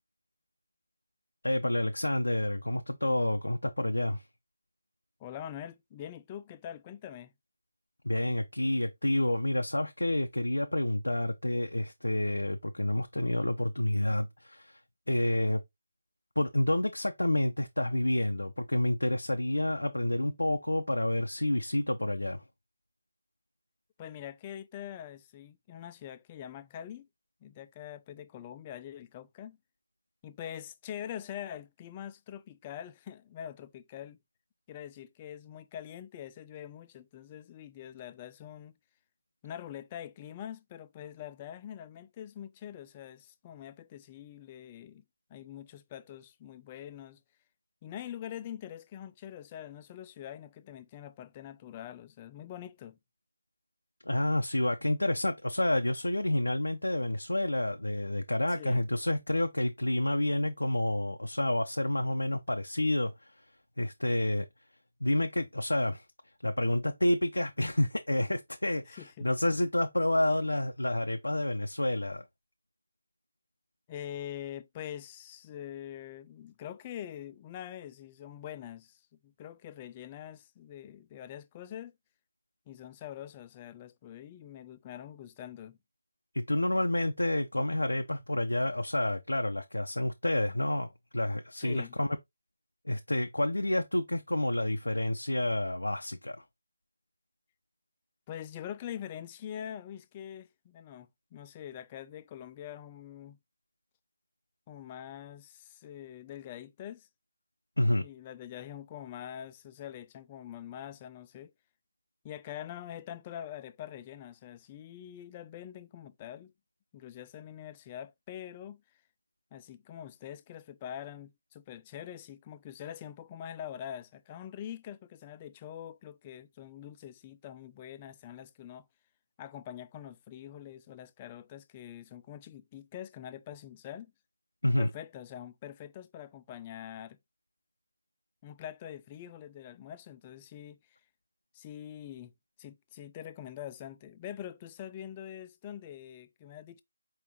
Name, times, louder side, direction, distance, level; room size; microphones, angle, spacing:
voice 1, 1.4-4.2 8.0-14.8 15.1-15.6 16.4-22.4 54.1-63.3 63.8-64.5 65.0-66.0 66.4-72.2 86.3-92.2 92.9-96.4 107.8-108.0 134.6-134.9, left 1 dB, 80° left, 0.5 m, -29 dB
voice 2, 5.2-7.3 24.0-27.1 27.4-29.6 30.2-34.2 34.7-38.8 39.4-45.0 45.3-47.2 47.8-53.0 58.5-58.8 68.9-69.3 73.9-81.9 82.7-85.8 91.6-92.0 98.3-103.4 104.7-107.1 108.0-111.5 112.2-116.5 116.9-118.8 119.5-128.9 129.4-134.1 134.8-137.2 138.4-141.0 141.5-142.3 142.6-146.8, left 10 dB, 20° left, 0.4 m, -44 dB
4.6 x 3.4 x 2.7 m
figure-of-eight pair, 155°, 0 cm